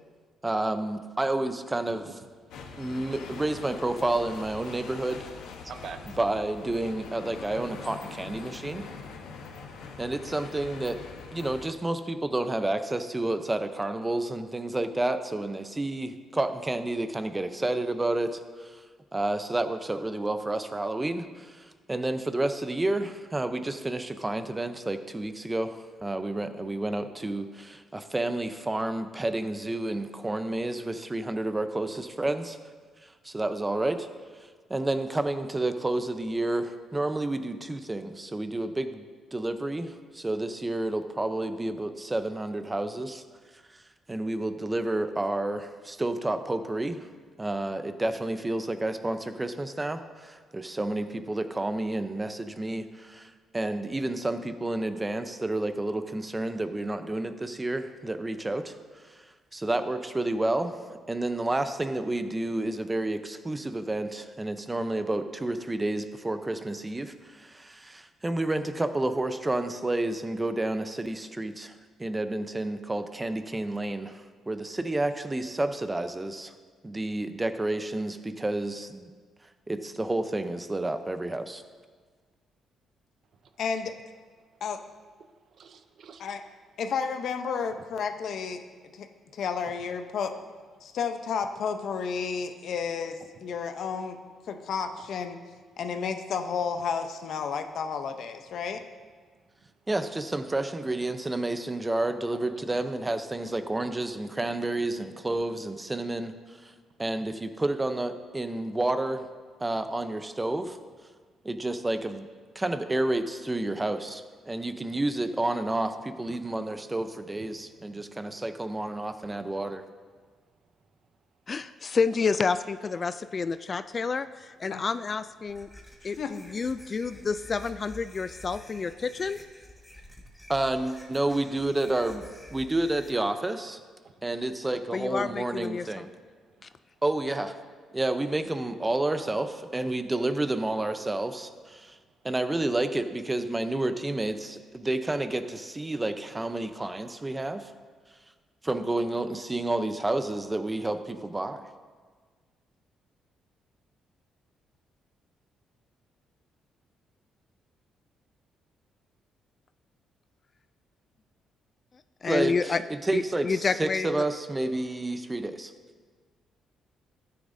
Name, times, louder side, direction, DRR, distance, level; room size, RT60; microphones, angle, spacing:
voice 1, 0.4-2.1 2.8-5.3 6.2-8.9 10.0-11.0 11.3-18.8 19.1-32.6 33.0-34.1 34.7-39.1 39.3-43.2 43.7-43.8 44.1-47.0 47.4-59.2 59.5-60.8 61.1-71.7 72.0-76.5 76.8-79.1 79.7-81.6 99.9-106.7 107.0-109.2 109.6-110.8 111.4-112.3 112.5-119.8 130.5-132.2 132.5-133.8 134.2-136.1 137.0-137.5 137.9-142.0 142.2-147.7 148.6-151.6 162.3-165.7, right 2 dB, 15° right, 9 dB, 0.7 m, -30 dB
voice 2, 1.9-3.1 4.6-6.3 83.4-83.9 85.3-86.4 87.7-88.2 88.8-88.9 89.6-89.7 90.7-90.9 91.4-91.6 92.8-92.9 93.2-93.7 94.3-95.1 95.6-95.9 96.7-96.8 97.4-97.5 98.4-100.1 100.4-100.5 102.3-103.0 103.3-103.6 111.6-111.8 114.4-114.7 115.4-118.9 124.1-124.2 124.5-124.8 125.5-125.7 126.7-127.5 128.6-129.8 133.3-135.7 136.0-136.7 141.6-142.5 143.2-143.3, right 6 dB, 60° right, 9 dB, 0.7 m, -54 dB
sound 1, 2.5-11.7, left 5 dB, 90° left, 1.0 m, -43 dB
voice 3, 83.6-83.9 84.6-84.8 86.2-86.4 86.8-89.1 89.3-90.3 90.8-94.2 94.5-95.4 95.8-98.8 124.7-124.8 126.2-126.3, left 6 dB, 65° left, 7 dB, 0.8 m, -32 dB
voice 4, 121.5-125.7 126.0-129.4 134.9-136.1 162.2-162.8 163.1-164.2, left 5 dB, 40° left, 12 dB, 0.3 m, -29 dB
sound 2, 125.5-133.1, equal, 5° left, 1.4 m, -49 dB
13.0 x 9.5 x 2.7 m, 1.5 s
cardioid pair, 90°, 0 cm